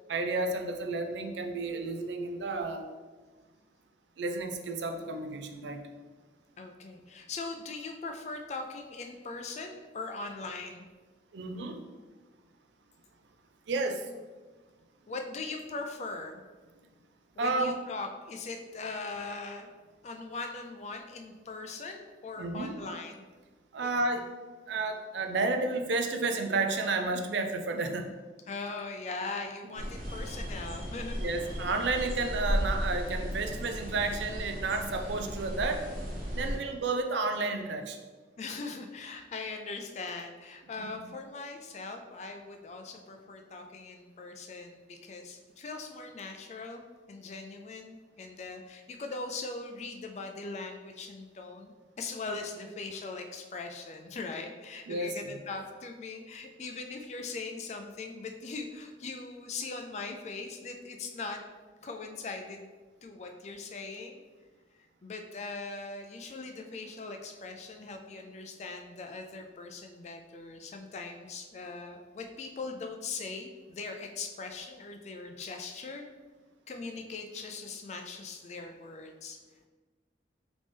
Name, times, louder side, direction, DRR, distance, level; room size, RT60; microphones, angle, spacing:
voice 1, 0.1-2.9 4.2-5.8 11.3-11.8 13.7-14.0 17.4-17.7 22.4-22.7 23.7-24.3 24.7-28.1 31.2-35.8 36.3-38.0 40.8-40.9 54.9-55.1, right 3 dB, 80° right, 6 dB, 0.5 m, -31 dB
voice 2, 6.6-10.9 15.1-16.4 17.4-19.7 20.0-23.3 28.5-31.4 36.4-36.8 38.4-51.7 52.0-61.4 61.8-62.7 63.0-64.2 65.0-76.1 76.7-79.4, left 3 dB, 40° left, 4 dB, 0.3 m, -40 dB
sound 1, 29.8-36.6, equal, 50° right, 1.1 m, -35 dB
3.9 x 3.5 x 3.3 m, 1.3 s
head